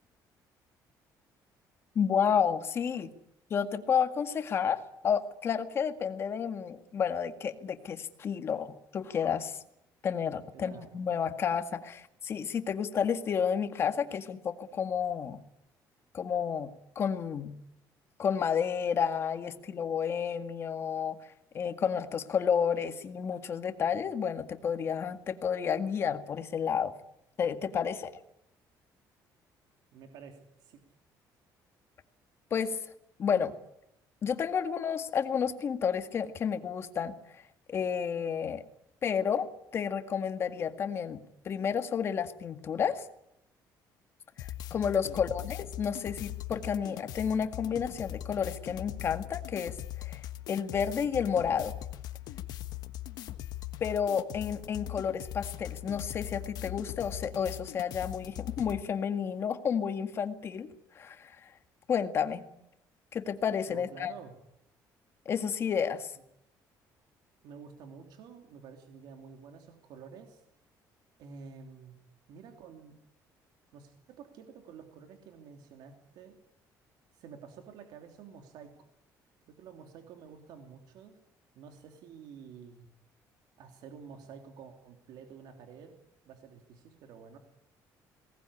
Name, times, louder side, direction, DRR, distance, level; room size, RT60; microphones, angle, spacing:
voice 1, 2.0-3.1 3.5-9.6 10.0-15.4 16.1-16.7 17.0-17.6 18.2-26.9 27.4-28.1 32.5-32.8 33.2-33.5 34.2-37.4 37.7-38.6 39.0-43.1 44.4-51.8 53.8-60.7 61.0-61.5 61.9-62.4 63.1-64.1 65.3-66.1, left 7 dB, 35° left, 8 dB, 1.9 m, -31 dB
voice 2, 10.5-11.0 29.9-30.8 45.3-45.5 63.7-64.4 67.4-70.4 71.2-72.0 72.3-73.0 73.7-76.4 77.1-78.9 79.5-81.2 81.5-82.9 83.6-86.0 86.2-87.4, right 6 dB, 75° right, 5 dB, 3.0 m, -50 dB
sound 1, 44.4-58.8, left 13 dB, 65° left, 1.4 m, -41 dB
22.5 x 19.0 x 10.0 m, 0.79 s
cardioid pair, 175°, 7 cm